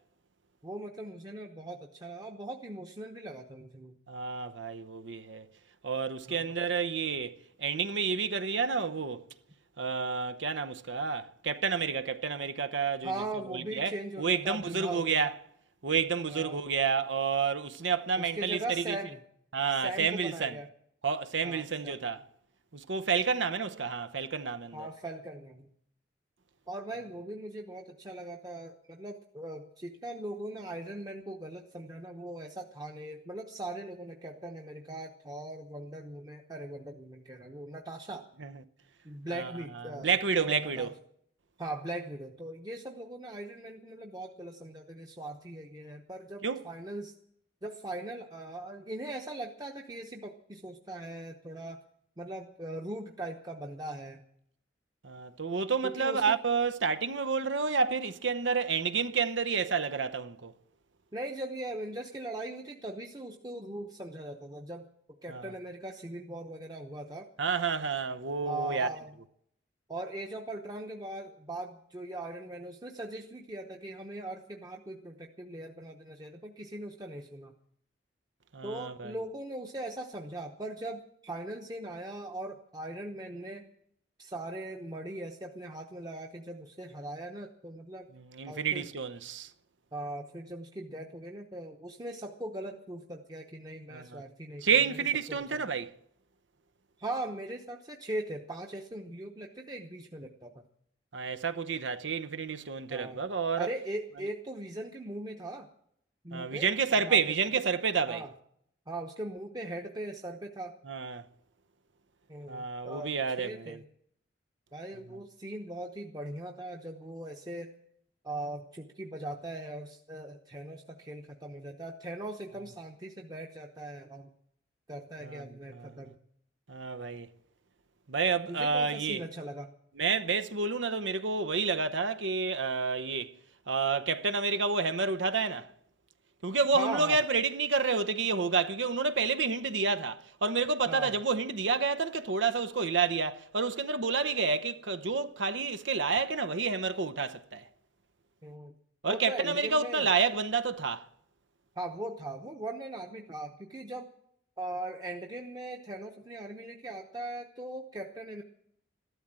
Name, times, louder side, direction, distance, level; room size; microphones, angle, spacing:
voice 1, 0.6-4.0 6.3-6.5 13.0-15.3 16.3-16.6 18.2-19.2 19.7-20.7 21.4-22.0 24.7-25.7 26.7-38.3 39.0-40.9 41.6-47.1 47.6-51.8 52.2-54.2 55.8-56.4 61.1-64.9 65.2-67.3 68.4-69.1 69.9-77.5 78.6-83.7 84.2-88.1 88.5-88.9 89.9-94.7 95.3-95.7 97.0-100.6 102.9-103.2 103.6-105.7 106.2-106.7 107.0-107.2 108.1-108.3 108.9-110.8 112.3-113.8 114.7-117.7 118.2-124.3 124.9-126.1 128.5-129.7 136.7-137.2 140.9-141.2 148.4-148.7 149.1-150.1 151.8-154.1 154.6-158.4, right 1 dB, 20° right, 0.9 m, -40 dB
voice 2, 4.1-5.5 5.8-9.3 9.8-13.1 13.5-15.3 15.8-19.0 19.5-20.6 21.0-22.2 22.7-24.9 38.4-38.5 39.3-40.9 46.4-46.6 55.0-60.5 65.3-65.5 67.4-68.9 78.5-79.1 88.1-89.5 93.9-94.2 94.6-95.9 101.1-103.7 106.3-108.2 110.9-111.2 112.5-113.8 125.2-126.1 126.7-127.3 128.1-129.2 130.0-133.4 133.7-135.7 136.4-147.7 149.0-151.1, right 5 dB, 80° right, 0.9 m, -30 dB
14.5 x 12.5 x 7.6 m
head